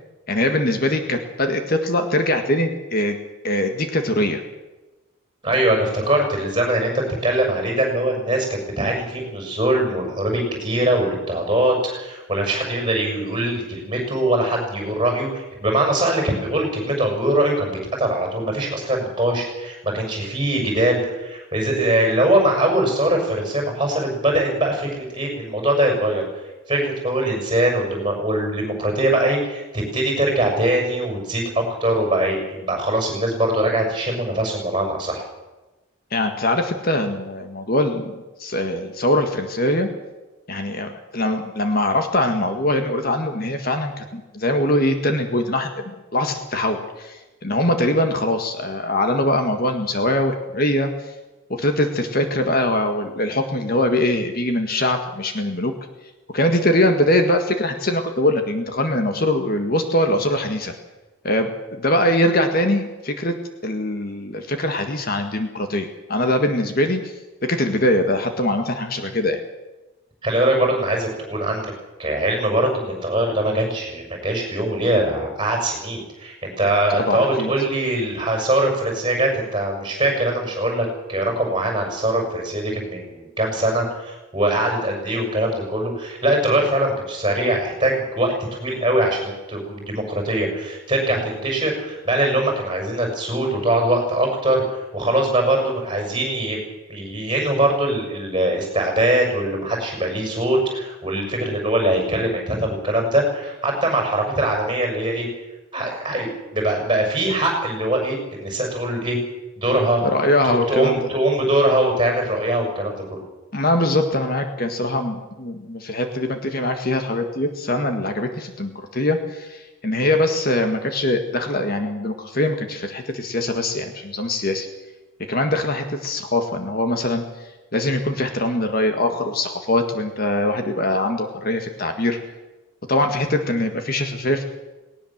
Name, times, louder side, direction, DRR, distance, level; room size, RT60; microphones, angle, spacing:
voice 1, 0.3-3.2 3.4-4.4 36.1-39.9 40.5-50.9 51.5-55.7 56.3-60.7 61.2-63.3 63.6-67.1 67.4-69.4 77.1-77.5 110.0-111.0 113.5-124.7 125.3-127.2 127.7-132.2 132.9-134.4, left 1 dB, 45° left, 6 dB, 1.7 m, -22 dB
voice 2, 5.4-26.2 26.7-35.2 70.2-71.7 72.0-96.6 96.9-105.3 105.7-106.3 106.5-109.2 109.6-110.0 110.4-113.2, right 1 dB, 20° right, 2 dB, 6.6 m, -22 dB
19.0 x 19.0 x 7.4 m, 1.1 s
head